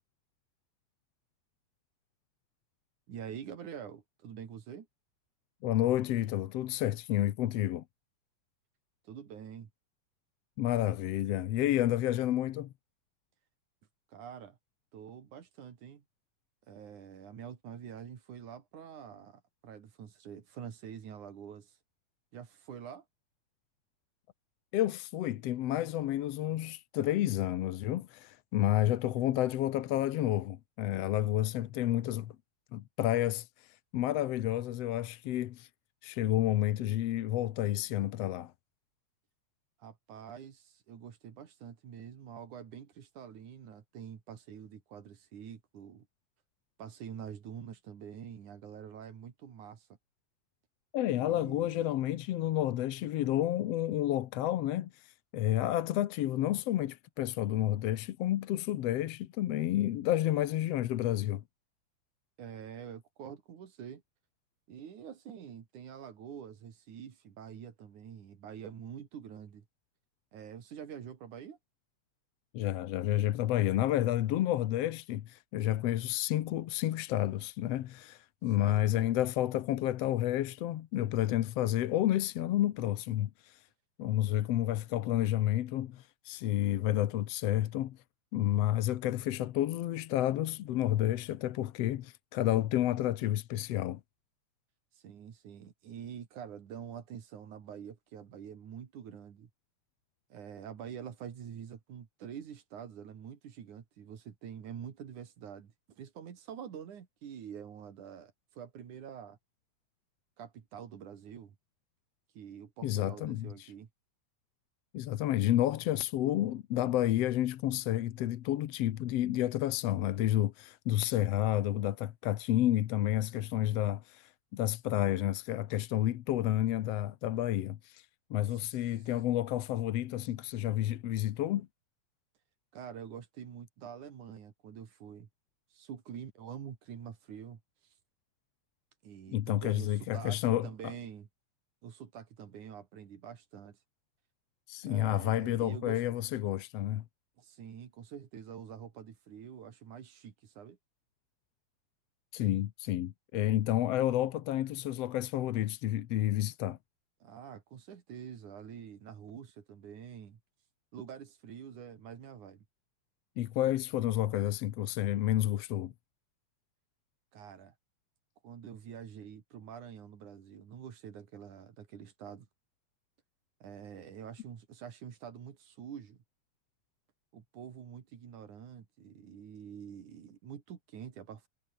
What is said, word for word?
E aí, Gabriel, tudo bem com você? Boa noite, Ítalo. Tudo certinho e contigo? Tudo bem. Maravilha. E aí, anda viajando muito? Cara, tô bastante, hein? É, a minha última viagem foi lá pra Praia do France- Francês, em Alagoas. Já foi lá? Eu fui, tem mais ou menos uns três anos, viu? Mas já estou com vontade de voltar para lá de novo. É, Alagoas sempre tem muitas praias maravilhosas. Eu acho que chegou o momento de voltar esse ano para lá. Rapaz, eu gostei bastante mesmo. A água é bem cristalina, tem passeio de quadriciclo, passeio nas dunas também. A galera lá é muito massa. É, Alagoas E geralmente no Nordeste virou um, um local, né, é, atrativo, não somente para o pessoal do Nordeste, como para o Sudeste e também das demais regiões do Brasil. é, eu concordo com você. E assim, tem Alagoas, Recife, Bahia também. E Bahia é muito grande. É, você já viajou para Bahia? Já, já viajei para a Bahia. Na verdade, do Nordeste, eu já conheço cinco, cinco estados, né? Sério? Mas ainda falta completar o resto. Eu pretendo fazer ou nesse ano ou no próximo. Vamos ver como vai ficar o planejamento, se vai dar tudo certo. Mas eu quero fechar todos os estados do Nordeste, até porque cada um tem um atrativo especial. Sim, sim. E, cara, dão atenção na Bahia, porque a Bahia é muito grande. É, a Bahia, ela faz divisa com três estados, ela é muito gigante e você tem é muita diversidade. Principalmente Salvador, né? Que é uma da foi a primeira capital do Brasil que o Portugal desceu Exatamente. aqui. Exatamente. De norte a sul da Bahia, a gente consegue ter de todo tipo de, de atração, né? Desde o do Cerrado, da Ta- Caatinga e também as questões da, das praias, né? As que- A questão litorânea da, da Bahia. Mas você tem algum local favorito, assim, que você já visi- visitou? Cara, eu gostei muito da Alemanha quando eu fui. Sul clima, eu amo o clima frio e Então quer também o dizer que a sotaque questão, a- também, o sotaque também eu aprendi bastante. sim, a vibe É, e eu europeia gosto, você gosta, né? sim, com certeza usar roupa de frio, eu acho mais chique, sabe? Sim, sim. É, então a Europa está entre os seus locais favoritos de, vi- de visitar. Ah, com certeza. Ali na Rússia também. Lugares frios é mais minha vibe. E quais foram os locais, assim, que você menos gostou? Cara, quando eu viajei pro Maranhão, no Brasil, não gostei daquela, daquele estado. É, eu achei um, eu achei um estado muito sujo, o povo muito ignorante e muito quente, abafado.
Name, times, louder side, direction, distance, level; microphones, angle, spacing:
voice 1, 3.1-4.9 9.0-9.7 14.1-14.6 14.9-16.0 16.6-21.8 22.3-23.1 39.8-46.1 46.8-50.0 51.1-51.9 62.4-64.0 64.7-69.7 70.3-71.6 78.4-79.2 94.9-99.5 100.3-109.4 110.4-111.6 112.3-113.9 128.4-129.2 132.7-135.3 135.7-138.0 139.0-141.3 141.8-143.8 144.8-146.0 147.4-150.8 157.2-160.7 160.9-162.6 167.3-167.8 168.4-172.5 173.6-176.2 177.3-181.5, right 8 dB, 85° right, 3.8 m, -46 dB
voice 2, 5.6-7.8 10.6-12.7 24.7-32.3 32.7-35.7 36.0-38.5 50.9-61.4 72.5-83.7 84.0-88.0 88.3-94.0 112.8-113.7 114.9-131.7 139.3-140.7 144.7-147.0 152.3-156.8 163.4-165.9, left 13 dB, 65° left, 1.8 m, -30 dB
omnidirectional pair, 3.4 m